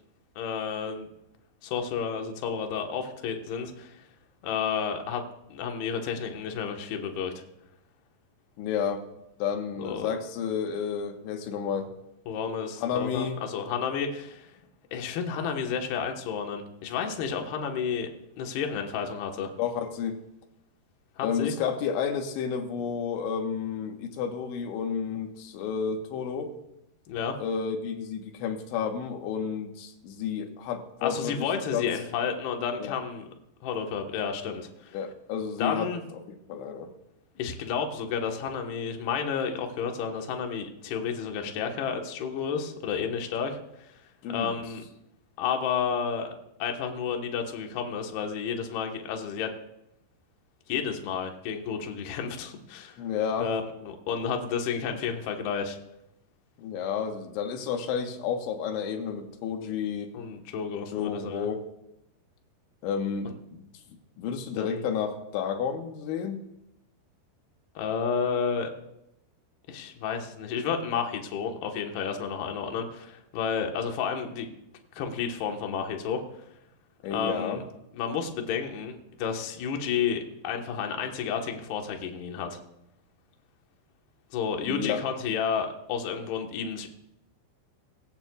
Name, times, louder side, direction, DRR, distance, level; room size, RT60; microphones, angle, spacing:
voice 1, 0.4-1.1 1.6-4.1 4.4-5.2 5.5-7.3 9.8-10.1 12.3-14.5 14.9-18.1 18.4-19.5 21.2-21.5 27.1-27.4 31.0-33.3 33.6-35.0 35.6-36.0 37.4-44.0 44.3-44.8 45.4-46.3 46.6-49.5 50.7-53.0 53.4-55.8 60.1-61.5 64.6-64.9 67.8-68.7 69.7-74.5 75.0-76.2 77.1-77.6 77.9-82.6 84.3-87.0, left 6 dB, 70° left, 3 dB, 3.0 m, -31 dB
voice 2, 8.6-9.0 9.4-11.9 12.8-13.4 19.6-20.2 21.2-26.6 27.4-31.9 32.8-33.0 34.9-35.9 36.3-36.9 44.2-44.5 53.0-53.5 56.6-60.1 60.9-61.6 62.8-63.6 64.2-66.5 77.0-77.6 84.7-85.0, left 7 dB, 85° left, 5 dB, 3.6 m, -31 dB
21.0 x 16.0 x 2.4 m, 0.86 s
omnidirectional pair, 5.3 m